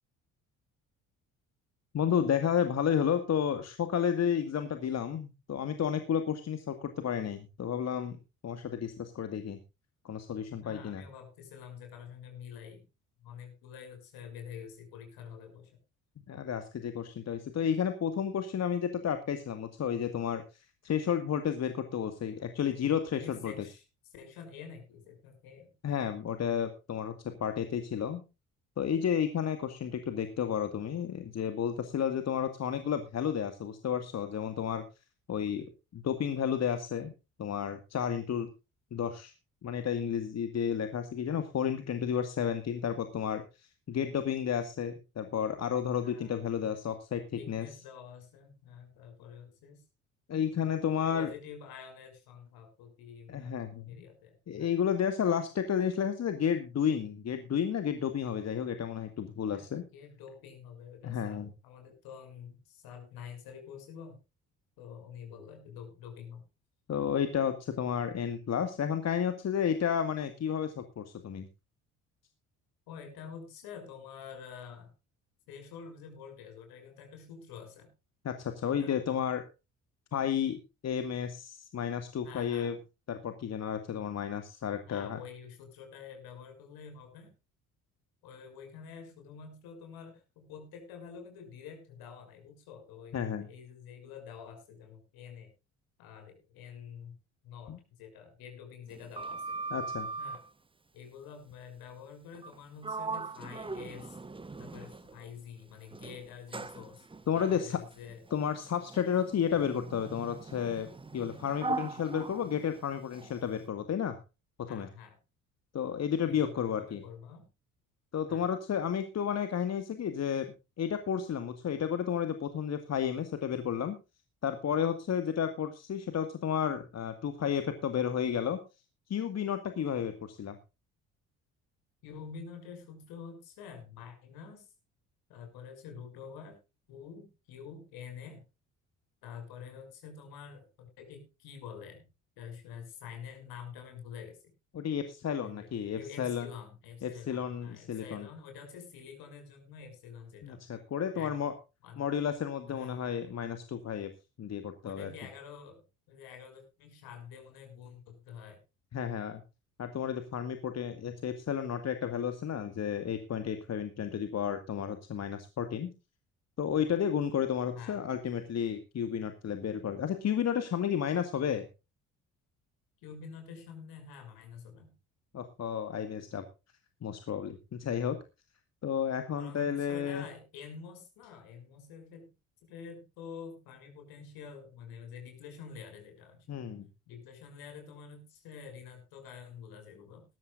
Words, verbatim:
বন্ধু, দেখা হয়ে ভালোই হলো তো। সকালে যে এক্সামটা দিলাম, তো আমি তো অনেকগুলো কোশ্চেনই সলভ করতে পারি নাই, তো ভাবলাম তোমার সাথে ডিসকাস করে দেখি কোনো সলিউশন পাই হ্যাঁ, কিনা। আমিও ভাবতেছিলাম যে কারোর সঙ্গে মিলাই। অনেকগুলাই হচ্ছে বেঁধে গেছি পরীক্ষার হলে বসে। আরে আজকে যে কোশ্চেনটা হয়েছে, তো এইখানে প্রথম কোশ্চেন আমি যেটাতে আটকাইছিলাম বুঝছো, ওই যে তোমার থ্রেশহোল্ড ভোল্টেজ বের করতে বলছে, অ্যাকচুয়ালি জিরো এটা কি থ্রেশহোল্ড ভোল্টেজ। সেকশন এ নাকি সেকশন এ? হ্যাঁ, ওটা তোমার হচ্ছে পার্ট এতেই ছিল। তো এই যে এইখানে কোশ্চেনটা একটু দেখতেও পারো তুমি, যে বলতেছিল যে তোমার হচ্ছে অনেকগুলো ভ্যালু দেয়া আছে, বুঝতে পারছো? যেমন তোমার ওই ডোপিং ভ্যালু দেয়া আছে, তোমার চার ইন্টু দশ, মানে এটা ইংরেজিতে লেখা আছে কি জানো, four into ten to the power seventeen. তারপর তোমার গেট ডোপিং দেয়া আছে। তারপর আরো ধরো দুই হ্যাঁ, তিনটা ভ্যালু দেওয়া আছে, অক্সাইড থিকনেস। থিকনেস দেওয়া আছে। হ্যাঁ, তারপরে হচ্ছে এইখানে কি তোমার পজিটিভ আয়নের সংখ্যা প্রতি ইউনিট হ্যাঁ, এরিয়াতে। হ্যাঁ, এইগুলো দেওয়া আছে। লাস্টে একটা জিনিস লেখা আছে যে গেট ডুইং, গেট ডুইং না গেট ডোপিং হবে, যাই হোক এটা মনে হয় একটু ভুল আছে। কে ডোপিং হবে এটা হ্যাঁ, স্যার? আমাদের তো উম, স্যার নাইন স্যারই করছিল, তো উনি বললো আর কি ডোপিং হবে। তো এইটা হচ্ছে তোমার এন প্লাস। এখন কাহিনী হচ্ছে যে এইটা মানে কিভাবে সলভ করছো তুমি? ও, এটা হচ্ছে তোমার থ্রেশহোল্ড যে ভোল্টেজ, ওটা কিন্তু একটা সূত্র আছে। আচ্ছা আচ্ছা, ওই যে হ্যাঁ, তোমার phi M S minus two হ্যাঁ, ফাই হ্যাঁ, এফ, তারপর কি যেন আছে তোমার মাইনাস আর একটা। হ্যাঁ, ওই সূত্রটাই ব্যবহার করলেই হবে। ওই- ওইখানে শুধুমাত্র তোমার প্রত্যেকটা ভ্যালু কিন্তু ডিরেক্ট দেওয়া নাই, বুঝছো তো? হ্যাঁ ওইখানে হ্যাঁ এই যে যেগুলো দেওয়া আছে, যেমন N A R N not, যেটা গেট ডোপিং যেটা দেওয়া আছে। আচ্ছা হ্যাঁ, এগুলো ব্য- ব্যবহার করে তোমার হচ্ছে যে ফাই এস, তারপরে ফাই জি মানে গেট আর যে সোর্স, তোমার ওই যে তারপরে সা- হচ্ছে। তোমার সাবস্ট্রেটের হচ্ছে ইয়েটা বের করতে হবে, তোমার হচ্ছে কি বলে ফার্মি পটেনশিয়াল বের করবো, গেটের ফার্মি পটেনশিয়ালটা বের করবো, তাই না? প্রথমে হ্যাঁ, হ্যাঁ, তো এই দুটো এই বিয়োগ করবো আর দুইটা কি। করবা। তো হ্যাঁ, তোমার হচ্ছে আমি একটু মানে কাহিনী হয়েছে কি যে এইটা করছিলাম বুঝছো, এটা করে তোমার ওই যে প্রথম যে ফাইভ এম এস ওটা বের করলাম। তারপরে হচ্ছে যেটা করছি সেটা হচ্ছে তোমার টু ফাইভ এফ তো বের হয়ে গেল। কিউ বি নটটা কিভাবে বের করছিলাম? কিউবি নটের সূত্র হচ্ছে মাইনাস, তারপরে হচ্ছে root over two Q N A, তারপরে হচ্ছে তোমার ওটাকে কি বলে, সাইনের নামটা আমি ভুলে গেছি। ওটি এপসাইলন নাকি এপসাইলন? এপসিলন, এপসিলন, এপসিলন হ্যাঁ সিলিকন। এপসিলন, ওটা হচ্ছে সিলিকনের জন্য এপসিলন, যেটা আচ্ছা, করে তোমার এক মানে মডিউলাসের মধ্যে মনে হ্যাঁ, হয় মাইনাস টু ফাইভ এফ দিয়ে করতে হবে আর ওটাকে কি। এগারো, ওই যে এগারো দশমিক সাত দিয়ে মনে হয় গুণ করতে হয়। হ্যাঁ হ্যাঁ। আর তোমার এই যে ফার্মি পোর্টে হচ্ছে এপসাইলন নটের একটা ভ্যালু আছে না, যে eight point eight five into ten to the পাওয়ার তোমার হচ্ছে মাইনাস ফোরটিন। তো ওইটা দিয়ে গুণ করে তোমার হচ্ছে হ্যাঁ, আলটিমেটলি কিউবি নট তাহলে বের করে। আচ্ছা, কিউবি নটের সামনে কি মাইনাস হবে? কিউবি নটের সামনে হ্যাঁ মাইনাস হবে। ওহ, I messed up most probably. যাই হোক, তো এখন কারণ তাইলে হচ্ছে ওইটা এনমস না, এনমস এর ক্ষেত্রে তো ফার্মি পোটেনশিয়াল মানে ওই যে ডিপ্লেশন লেয়ারে যেটা আসে, হুম ডিপ্লেশন লেয়ারে তোমার হচ্ছে ঋণাত্মক আয়ন গুলা যেগুলো,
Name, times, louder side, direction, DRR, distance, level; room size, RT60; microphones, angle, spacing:
voice 1, 1.9-8.2 8.4-9.6 10.1-11.0 16.3-23.5 25.8-27.1 27.4-28.2 28.8-34.8 35.3-37.1 37.4-38.5 38.9-39.3 39.6-47.7 50.3-51.3 53.3-54.0 54.5-59.8 61.0-61.5 66.9-71.5 78.3-79.4 80.1-82.7 83.1-85.2 93.1-93.5 97.7-97.8 99.7-100.1 107.3-107.8 108.3-110.9 111.1-114.2 114.7-114.9 115.7-117.0 118.1-124.0 124.4-128.6 129.1-130.6 144.7-146.5 147.0-148.3 150.4-151.5 152.0-154.1 154.4-155.1 158.9-159.4 159.8-165.9 166.6-171.7 175.3-176.4 177.0-178.2 178.8-180.3 186.5-186.9, left 8 dB, 40° left, 9 dB, 1.8 m, -32 dB
voice 2, 10.6-12.8 13.2-15.7 23.0-25.7 46.0-46.4 47.3-49.8 51.0-53.5 53.9-54.7 59.5-64.2 64.8-66.4 72.9-74.9 75.5-77.9 78.8-79.2 82.2-82.8 84.9-87.3 88.2-95.5 96.0-97.2 97.4-99.6 100.2-100.4 100.9-104.2 104.6-107.1 107.5-108.2 114.7-115.2 116.2-117.5 118.3-118.5 132.0-134.7 135.3-136.6 136.9-138.4 139.2-142.0 142.4-144.4 145.4-150.6 151.1-151.4 151.8-152.0 152.7-153.2 154.8-158.6 159.0-159.1 167.7-168.0 173.0-174.9 179.4-182.3 182.6-186.6 187.1-190.2, left 7 dB, 60° left, 5 dB, 6.2 m, -48 dB
Sliding door, 98.9-100.5 102.3-102.6 102.8-105.3 105.9-113.4, right 3 dB, 10° right, 1.1 m, -40 dB
20.0 x 12.5 x 2.5 m, 0.29 s
figure-of-eight pair, 50°, 41 cm